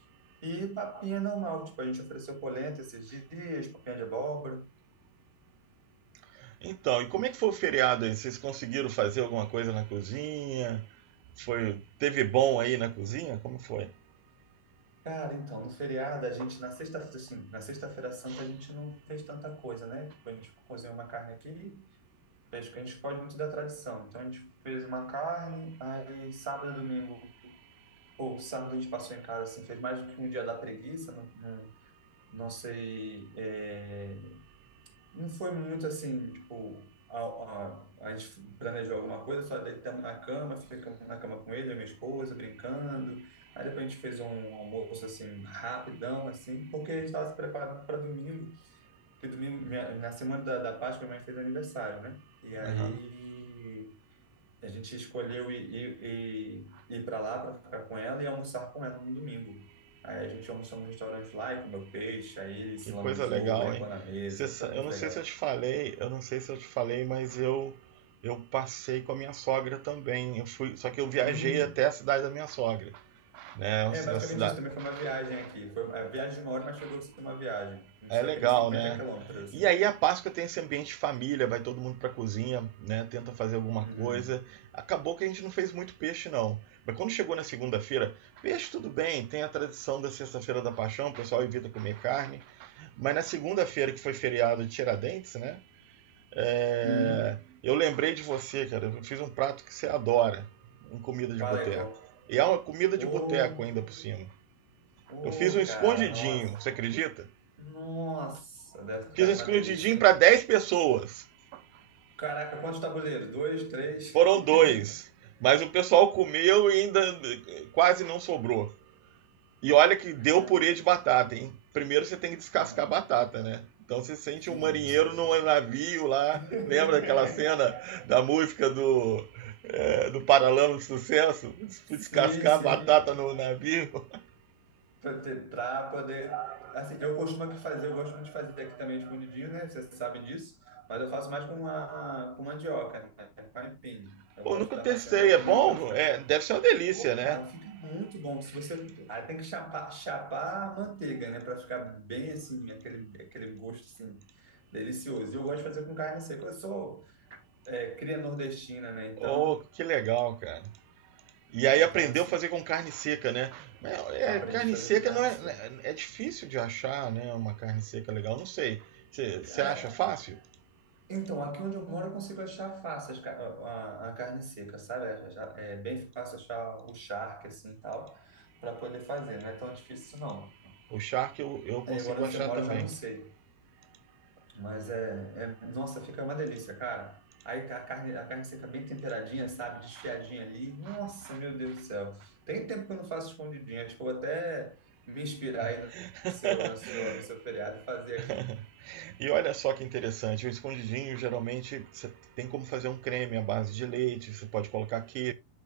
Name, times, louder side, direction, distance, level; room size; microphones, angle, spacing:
voice 1, 0.4-4.7 15.0-21.9 22.5-27.6 28.2-31.7 32.3-34.4 35.1-48.6 49.2-53.9 54.6-59.7 60.0-65.3 71.2-71.7 73.9-79.6 83.8-84.4 96.8-97.4 101.4-102.0 103.0-103.6 105.1-106.5 107.6-110.1 112.2-114.2 114.5-114.8 120.3-120.6 122.6-122.8 124.5-125.3 126.3-127.5 132.1-132.9 135.0-136.5 136.7-145.8 146.0-146.1 146.9-157.2 157.7-159.5 161.9-162.1 164.2-165.5 169.4-169.9 171.1-180.7 181.9-183.3 184.5-187.2 187.4-194.8 195.1-195.9 196.3-198.6, right 3 dB, 20° right, 2.1 m, -37 dB
voice 2, 6.6-10.8 11.4-13.9 52.6-53.0 62.9-63.8 64.4-67.7 68.2-72.9 73.3-74.6 78.1-79.0 79.5-86.6 86.9-88.2 88.4-95.6 96.4-97.3 97.6-100.5 100.9-101.8 102.3-104.3 105.2-107.3 109.2-111.2 111.5-111.6 114.2-115.0 115.4-118.7 119.6-126.4 126.7-134.2 136.3-136.6 144.5-147.4 159.2-160.6 161.5-168.8 169.1-170.4 180.9-182.9 196.0-197.2 198.2-198.6 198.8-205.3, right 14 dB, 80° right, 2.3 m, -28 dB
12.5 x 6.7 x 2.4 m
omnidirectional pair, 4.4 m